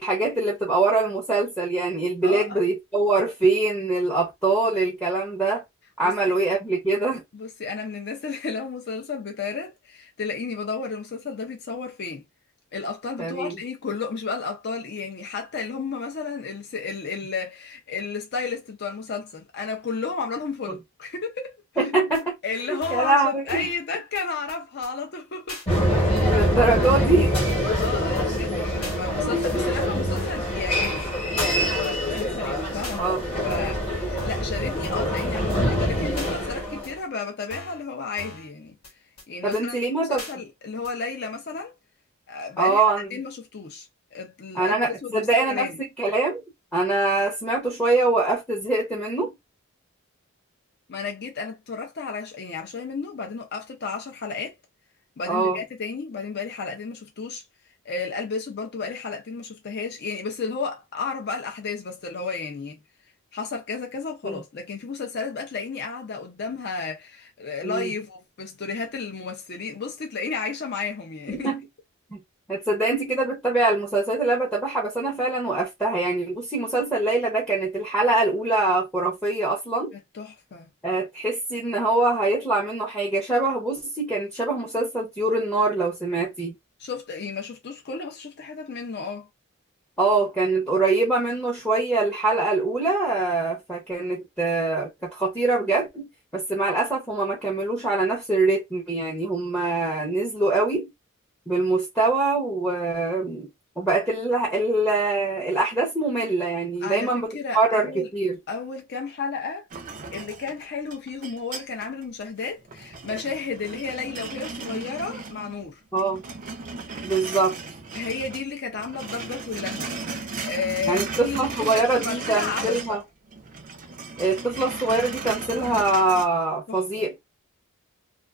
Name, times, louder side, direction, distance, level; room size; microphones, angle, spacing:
voice 1, 0.0-5.6 6.0-7.2 13.2-13.6 20.7-20.8 21.8-22.3 22.7-23.7 26.3-27.3 33.0-33.2 39.4-40.2 42.6-43.1 44.5-45.7 46.0-46.4 46.7-49.3 55.3-55.6 64.2-64.4 67.6-67.9 71.3-71.6 72.1-72.2 72.5-79.9 80.8-86.5 90.0-100.9 101.5-103.5 103.8-108.4 115.9-116.2 117.0-117.5 120.9-123.0 124.2-127.1, right 2 dB, 5° left, 0.6 m, -23 dB
voice 2, 2.2-2.6 6.0-6.4 7.3-12.2 12.7-21.9 22.4-25.6 27.7-38.7 39.3-39.8 40.0-41.7 42.3-42.9 43.1-45.8 50.9-54.5 55.2-57.4 57.8-62.8 63.3-71.5 80.1-80.7 86.8-89.3 106.8-108.1 108.5-115.8 117.9-120.2 120.4-123.0 126.7-127.0, left 5 dB, 50° left, 0.5 m, -32 dB
sound 1, 22.1-22.2 22.8-23.1 23.5-23.8 24.2-24.3 24.5-24.6 24.8-24.9 25.5-25.7 26.2-26.3 26.8-27.1 27.5-27.6 27.8-27.9 28.2-28.3 28.8-29.0 29.5-29.6 30.2-30.5 30.8-31.2 31.5-31.6 31.8-31.9 32.2-32.3 32.8-33.0 33.5-33.6 34.2-34.5 34.8-34.9 35.2-35.3 35.5-35.6 36.2-36.3 36.8-36.9 37.5-37.8 38.2-38.5 38.8-38.9 39.2-39.3 39.5-39.6 40.2-40.3 40.8-40.9, left 2 dB, 90° left, 1.4 m, -40 dB
sound 2, 25.7-36.9, equal, 25° left, 1.0 m, -25 dB
sound 3, 109.7-112.0 112.4-115.6 115.9-118.4 118.7-123.0 123.3-126.2, right 4 dB, 35° right, 0.4 m, -35 dB
2.4 x 2.3 x 2.3 m
head